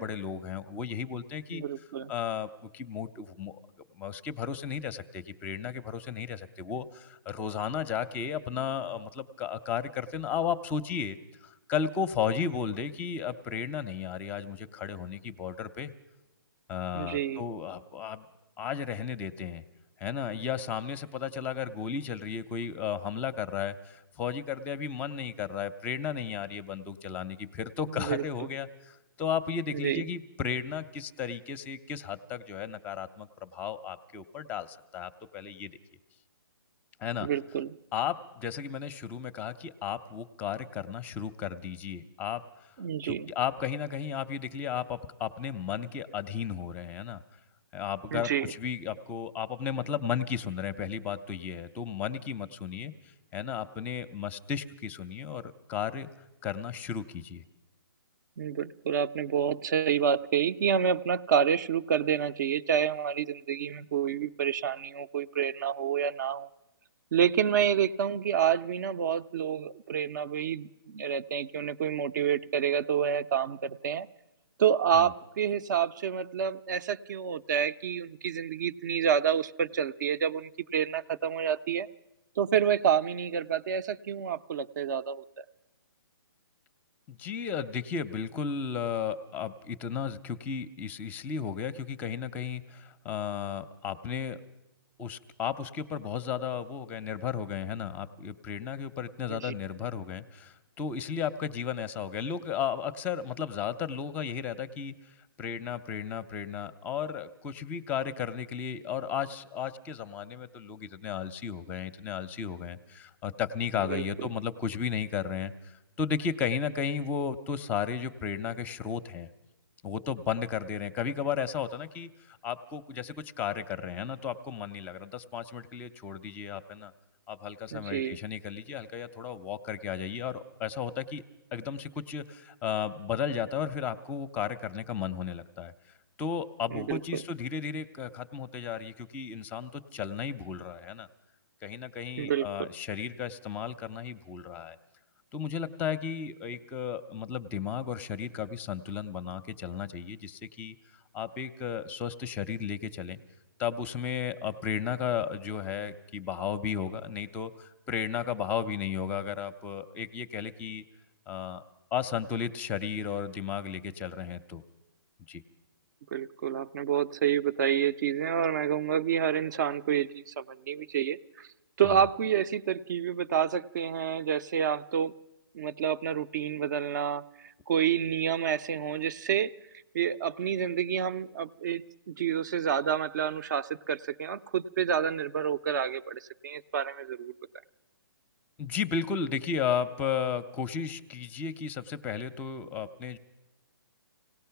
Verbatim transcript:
बड़े लोग हैं, वो यही बोलते हैं कि बिल्कुल। अ, कि मोट मो उसके भरोसे नहीं रह सकते, कि प्रेरणा के भरोसे नहीं रह सकते। वो रोज़ाना जाके अपना अ, मतलब का कार्य करते ना। अब आप सोचिए, कल को फौजी बोल दे कि अब प्रेरणा नहीं आ रही आज मुझे खड़े होने की बॉर्डर पे, अ, जी। तो आप आप आज रहने देते हैं, है ना? या सामने से पता चला अगर गोली चल रही है, कोई अ, हमला कर रहा है, फौजी कहते हैं अभी मन नहीं कर रहा है, प्रेरणा नहीं आ रही है बंदूक चलाने की, फिर तो कार्य हो बिल्कुल। गया। तो आप ये देख लीजिए जी। कि प्रेरणा किस तरीके से, किस हद तक जो है नकारात्मक प्रभाव आपके ऊपर डाल सकता है। आप तो पहले ये देखिए, है ना? बिल्कुल। आप जैसा कि मैंने शुरू में कहा कि आप वो कार्य करना शुरू कर दीजिए। आप जी। क्योंकि आप कहीं न कहीं आप ये देख लीजिए आप अप अपने मन के अधीन हो रहे हैं, है ना? आप अगर जी। कुछ भी आपको आप अपने मतलब मन की सुन रहे हैं, पहली बात तो ये है। तो मन की मत सुनिए, है ना? अपने मस्तिष्क की सुनिए और कार्य करना शुरू कीजिए। बिल्कुल, आपने बहुत सही बात कही कि हमें अपना कार्य शुरू कर देना चाहिए, चाहे हमारी ज़िंदगी में कोई भी परेशानी हो, कोई प्रेरणा हो या ना हो। लेकिन मैं ये देखता हूँ कि आज भी ना बहुत लोग प्रेरणा पे ही रहते हैं कि उन्हें कोई मोटिवेट करेगा तो वह काम करते हैं। तो हुँ। आपके हिसाब से मतलब ऐसा क्यों होता है कि उनकी ज़िंदगी इतनी ज़्यादा उस पर चलती है, जब उनकी प्रेरणा खत्म हो जाती है, तो फिर वह काम ही नहीं कर पाते, ऐसा क्यों आपको लगता है ज़्यादा होता है? जी अ, देखिए बिल्कुल अ, अब इतना ज़ क्योंकि इस इसलिए हो गया क्योंकि कहीं न कहीं अ, आपने उस आप उसके ऊपर बहुत ज़्यादा वो हो गए, निर्भर हो गए, हैं ना? आप ये प्रेरणा के ऊपर इतने ज़्यादा जी। निर्भर हो गए, तो इसलिए आपका जीवन ऐसा हो गया। लोग अ, अक्सर मतलब ज़्यादातर लोगों का यही रहता है कि प्रेरणा, प्रेरणा, प्रेरणा और कुछ भी कार्य करने के लिए और आज आज के ज़माने में तो लोग इतने आलसी हो गए हैं, इतने आलसी हो गए हैं अ, तकनीक आ गई है, तो बिल्कुल। मतलब कुछ भी नहीं कर रहे हैं। तो देखिए कहीं न कहीं वो तो सारे जो प्रेरणा के स्रोत हैं, वो तो बंद कर दे रहे हैं। कभी-कभार ऐसा होता है ना कि आपको जैसे कुछ कार्य कर रहे हैं ना, तो आपको मन नहीं लग रहा, दस पाँच मिनट के लिए छोड़ दीजिए आप, है ना? आप हल्का-सा जी। मेडिटेशन ही कर लीजिए, हल्का या थोड़ा वॉक करके आ जाइए और ऐसा होता है कि एकदम से कुछ अ, बदल जाता है और फिर आपको वो कार्य करने का मन होने लगता है। तो अब वो चीज़ बिल्कुल। तो धीरे-धीरे क खत्म होते जा रही है क्योंकि इंसान तो चलना ही भूल रहा है, है ना? कहीं न कहीं अ, बिल्कुल। शरीर का इस्तेमाल करना ही भूल रहा है। तो मुझे लगता है कि एक अ, मतलब दिमाग और शरीर का भी संतुलन बना के चलना चाहिए, जिससे कि आप एक अ, स्वस्थ शरीर लेके चलें। तब उसमें अ, प्रेरणा का जो है कि बहाव भी होगा, नहीं तो प्रेरणा का बहाव भी नहीं होगा। अगर आप अ, एक ये कह लें कि अ, असंतुलित शरीर और दिमाग लेके चल रहे हैं तो। जी। बिल्कुल, आपने बहुत सही बताई ये चीज़ें और मैं कहूँगा कि हर इंसान को ये चीज़ समझनी भी चाहिए। तो हुँ। आप कोई ऐसी तरकीबें बता सकते हैं, जैसे या तो मतलब अपना रूटीन बदलना, कोई नियम ऐसे हों जिससे ये अपनी ज़िंदगी हम अब इस चीज़ों से ज़्यादा मतलब अनुशासित कर सकें और खुद पे ज़्यादा निर्भर होकर आगे बढ़ सकें? इस बारे में ज़रूर बताएँ। जी, बिल्कुल देखिए आप अ, कोशिश कीजिए कि सबसे पहले तो अपने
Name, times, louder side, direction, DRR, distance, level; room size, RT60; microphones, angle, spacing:
voice 1, 0.0-1.6 2.1-3.6 3.9-15.9 16.7-18.3 18.6-19.6 20.0-35.8 37.0-37.3 37.9-42.4 43.0-47.2 47.7-52.9 53.3-56.1 56.4-57.4 74.9-75.1 87.1-94.4 95.0-104.9 105.4-119.3 119.8-126.9 127.3-131.2 131.5-135.7 136.2-141.1 141.6-144.8 145.3-150.8 151.1-153.2 153.6-160.8 161.3-161.6 161.9-164.6 165.3-165.4 171.8-172.0 188.6-193.2, left 7 dB, 15° left, 14 dB, 0.6 m, -34 dB
voice 2, 1.5-2.1 16.9-17.4 27.8-28.2 29.7-30.0 37.2-37.8 42.8-43.3 48.1-48.5 58.4-66.5 67.1-74.1 74.6-81.9 82.4-85.4 99.3-99.5 113.8-114.0 127.7-128.2 136.7-137.2 142.2-142.7 166.1-171.5 171.8-175.1 175.5-177.2 177.7-179.5 179.9-187.3, right 8 dB, 50° right, 14 dB, 0.6 m, -28 dB
25.5 x 17.5 x 5.8 m, 0.97 s
hypercardioid pair, 150°, 13 cm